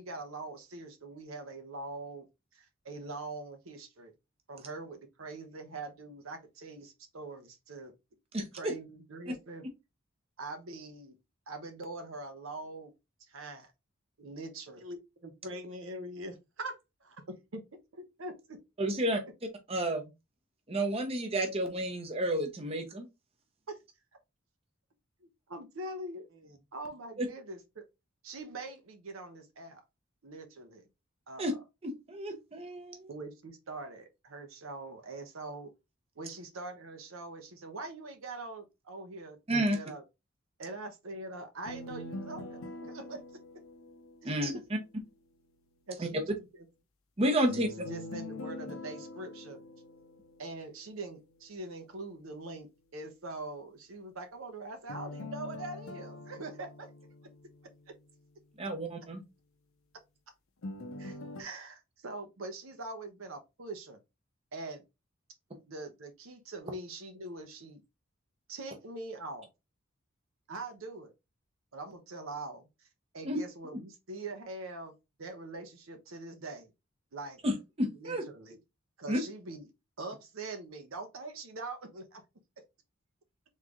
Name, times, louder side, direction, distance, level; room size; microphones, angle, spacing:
voice 1, 0.0-2.3 2.5-4.1 4.5-7.9 8.4-9.7 10.4-11.2 11.5-12.9 13.3-13.7 14.2-14.8 17.3-17.6 17.9-18.6 18.9-19.0 23.7-23.8 25.2-26.3 26.7-27.9 28.2-29.8 30.2-30.8 31.3-31.6 33.1-35.7 36.2-39.4 39.7-40.0 40.6-43.2 44.2-44.6 45.9-46.6 47.6-49.6 50.4-56.9 61.0-64.0 64.5-64.8 65.7-67.8 68.5-69.5 70.5-71.1 71.7-72.9 73.1-74.9 75.2-76.7 77.1-77.4 78.0-78.6 79.0-79.7 80.0-82.2, right 2 dB, 85° right, 0.8 m, -43 dB
voice 2, 8.3-8.7 18.8-19.2 19.7-20.0 20.7-23.0 27.2-27.3 31.4-31.5 31.8-33.0 39.5-39.8 44.2-44.5 47.2-47.7 58.6-59.2 73.2-73.4 77.4-78.2 79.1-79.2, right 1 dB, 30° right, 0.7 m, -30 dB
voice 3, 14.8-16.8 17.0-17.2 26.4-26.6, equal, 65° right, 1.1 m, -42 dB
sound 1, 41.6-44.7 47.5-50.7 54.9-58.0 60.6-61.4, left 2 dB, 85° left, 0.7 m, -44 dB
3.7 x 3.2 x 3.6 m
head